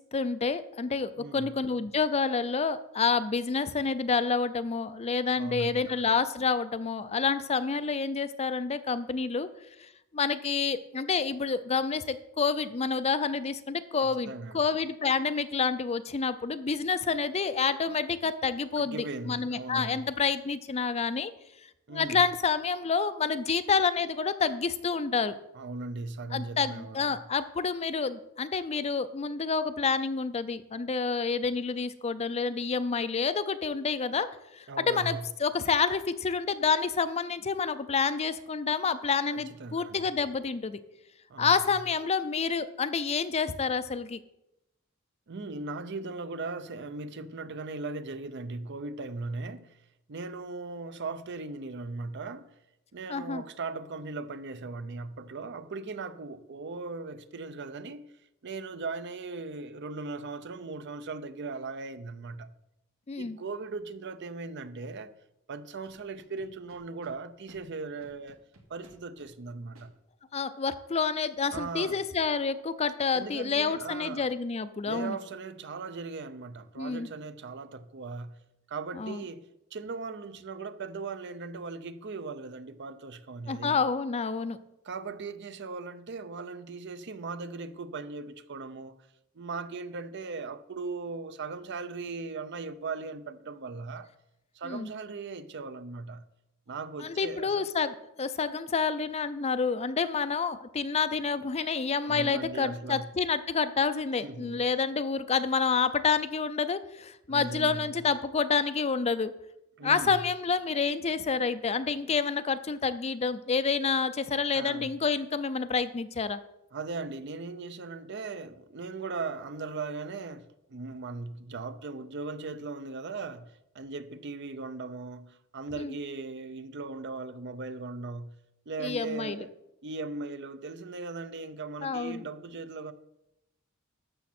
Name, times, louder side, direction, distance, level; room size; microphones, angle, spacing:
voice 1, 0.1-9.5 9.8-21.3 21.9-25.3 26.3-34.3 34.5-40.8 41.4-44.2 53.1-53.4 63.1-63.4 70.3-75.2 76.8-77.1 78.9-79.2 83.5-84.6 94.6-94.9 97.0-109.3 109.8-116.4 125.8-125.9 128.8-129.5 131.8-132.2, left 5 dB, 30° left, 0.5 m, -28 dB
voice 2, 1.2-1.5 5.4-6.0 14.3-14.6 18.8-20.1 21.9-22.2 25.5-27.2 34.7-35.3 39.3-40.1 41.3-41.6 45.3-49.8 50.1-52.5 52.9-58.0 58.4-62.5 63.2-65.1 65.5-68.4 68.7-69.9 71.5-72.0 73.1-74.3 74.8-78.4 78.7-83.8 84.8-89.0 89.3-94.1 94.5-96.2 96.7-97.7 102.0-103.1 104.2-104.6 107.3-107.9 109.8-110.2 114.5-114.9 116.7-128.4 128.7-129.5 129.8-132.9, right 3 dB, 55° right, 0.6 m, -38 dB
Scratching (performance technique), 65.8-67.1 67.5-67.6 68.0-69.3 69.8-69.9, right 2 dB, 85° right, 1.7 m, -56 dB
12.0 x 7.0 x 4.3 m
head